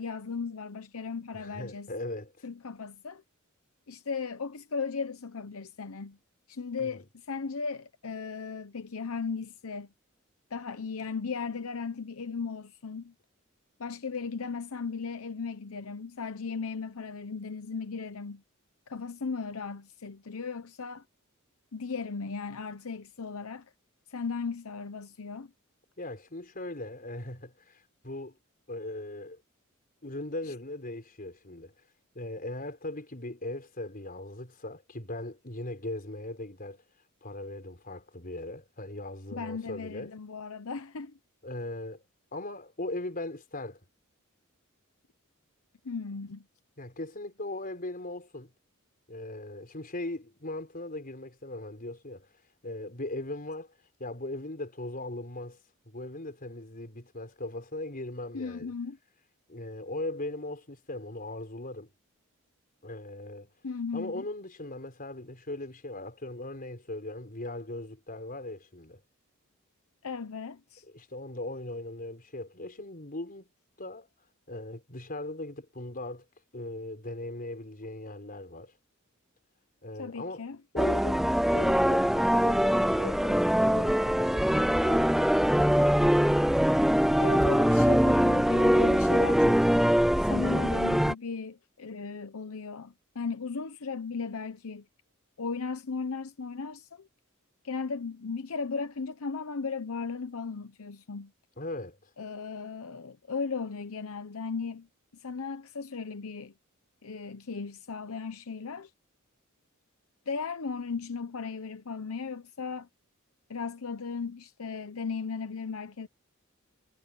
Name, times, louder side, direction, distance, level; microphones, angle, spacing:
voice 1, 0.0-1.9 2.4-3.2 3.9-6.2 6.5-9.9 10.5-13.1 13.8-18.4 18.9-21.0 21.7-23.6 24.1-25.5 30.4-30.5 39.3-41.1 45.8-46.4 58.3-59.0 63.6-64.2 70.0-70.8 80.0-80.6 87.2-89.6 90.2-94.9 95.4-97.1 97.6-101.3 102.2-104.9 105.2-106.5 107.0-108.9 110.3-112.9 113.5-116.1, left 5 dB, 75° left, 0.8 m, -36 dB
voice 2, 1.3-2.3 6.8-7.0 26.0-28.4 28.7-29.4 30.0-31.7 32.2-36.8 37.2-40.1 41.4-42.0 42.3-43.8 46.8-48.5 49.1-52.3 52.6-53.7 54.0-55.6 55.9-58.7 59.5-61.9 62.8-63.5 63.9-69.0 70.9-73.5 73.8-74.1 74.5-76.3 76.5-78.7 79.8-80.4 80.7-85.5 101.6-102.1, left 2 dB, 40° left, 5.0 m, -39 dB
sound 1, 80.8-91.1, equal, ahead, 0.4 m, -23 dB
head